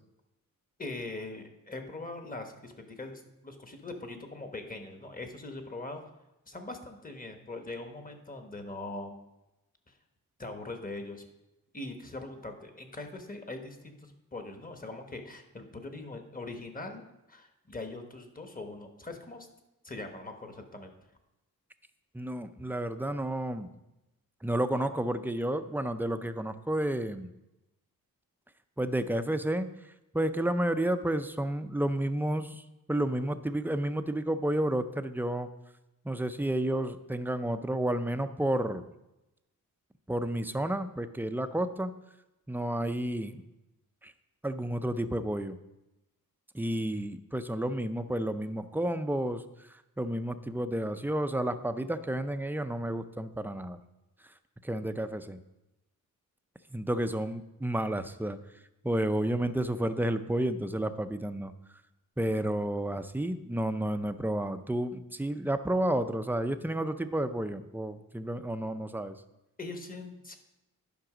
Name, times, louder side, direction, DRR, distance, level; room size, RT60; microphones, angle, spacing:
voice 1, 0.8-6.0 6.5-9.2 9.9-10.0 10.4-11.2 11.7-19.5 19.8-20.9 69.6-70.4, left 2 dB, 25° left, 5 dB, 1.1 m, -41 dB
voice 2, 22.1-23.7 24.4-27.3 28.8-29.7 30.1-32.6 32.9-35.5 36.0-38.8 40.1-41.9 42.5-43.4 44.0-44.1 44.4-45.6 46.5-49.4 50.0-53.8 54.6-55.4 56.7-58.4 58.8-61.5 62.2-69.2, right 1 dB, 5° right, 10 dB, 0.4 m, -31 dB
10.5 x 6.0 x 4.9 m, 0.95 s
wide cardioid pair, 140°, 34 cm